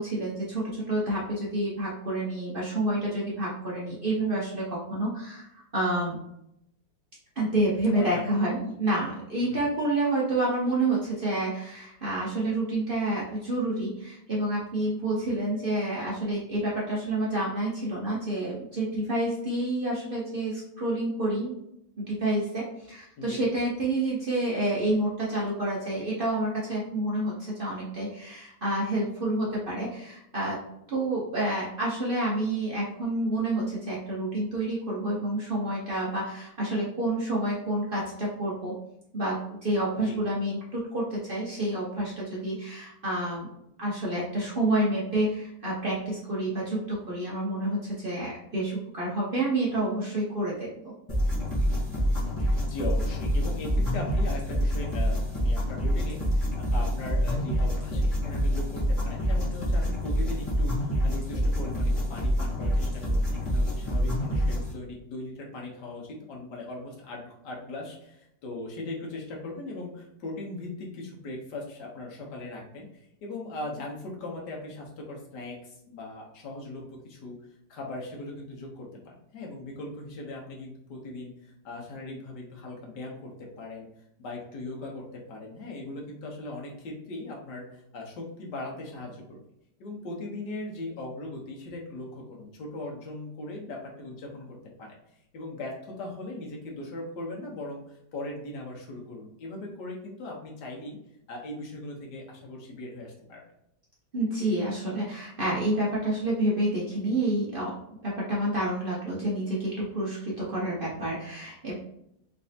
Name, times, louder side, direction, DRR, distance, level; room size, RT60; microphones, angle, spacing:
voice 1, 0.0-4.6 4.9-5.5 5.7-6.2 7.4-21.5 22.1-30.6 30.9-38.7 39.1-43.5 43.8-50.7 104.1-107.7 108.0-111.7, right 1 dB, 50° right, -6 dB, 0.6 m, -28 dB
voice 2, 7.9-8.2 9.5-9.6 23.2-23.4 40.0-40.2 51.8-77.4 77.7-83.9 84.2-89.4 89.8-94.9 95.3-101.0 101.3-103.4, left 2 dB, 70° left, -1 dB, 1.5 m, -39 dB
sound 1, 51.1-64.7, equal, 25° left, 0.8 m, -26 dB
3.4 x 3.2 x 2.7 m, 0.77 s
omnidirectional pair, 2.0 m